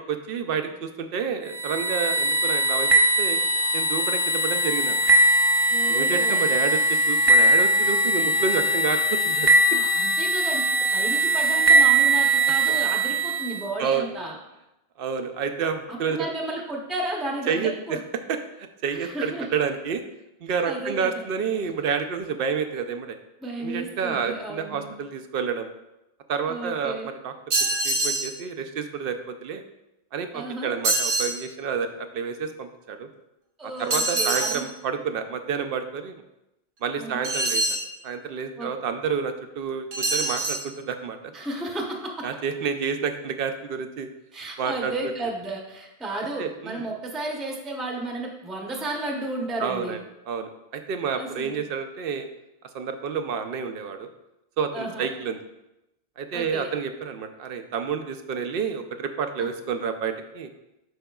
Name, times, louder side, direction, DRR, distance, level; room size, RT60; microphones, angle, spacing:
voice 1, 0.1-2.9 3.2-3.4 3.7-5.0 5.9-6.8 7.1-9.5 13.8-14.1 15.0-16.2 17.5-18.0 18.3-20.0 20.4-23.2 23.6-25.7 26.3-27.3 27.8-29.6 30.1-33.1 33.6-36.1 36.8-37.8 38.0-41.2 42.2-44.1 44.6-44.9 46.4-46.9 49.6-50.0 50.3-52.3 52.7-54.1 54.6-55.4 56.2-60.5, right 6 dB, 65° right, 8 dB, 0.8 m, -29 dB
sound 1, 1.5-13.6, right 1 dB, 35° right, 0.5 m, -21 dB
voice 2, 5.7-6.4 9.7-10.6 10.9-14.4 15.9-18.0 19.0-19.5 20.6-21.2 23.4-24.9 26.5-27.1 30.3-30.7 33.6-34.6 37.0-37.3 38.6-38.7 41.3-42.0 44.3-50.0 51.2-51.6 54.7-55.1 56.3-56.7 59.4-59.5, right 1 dB, ahead, -1 dB, 0.7 m, -33 dB
sound 2, 27.5-28.3 30.8-31.4 33.9-34.6 37.2-37.9 39.9-40.6, right 2 dB, 85° right, 1.2 m, -24 dB
7.8 x 5.6 x 2.3 m, 0.91 s
omnidirectional pair, 1.0 m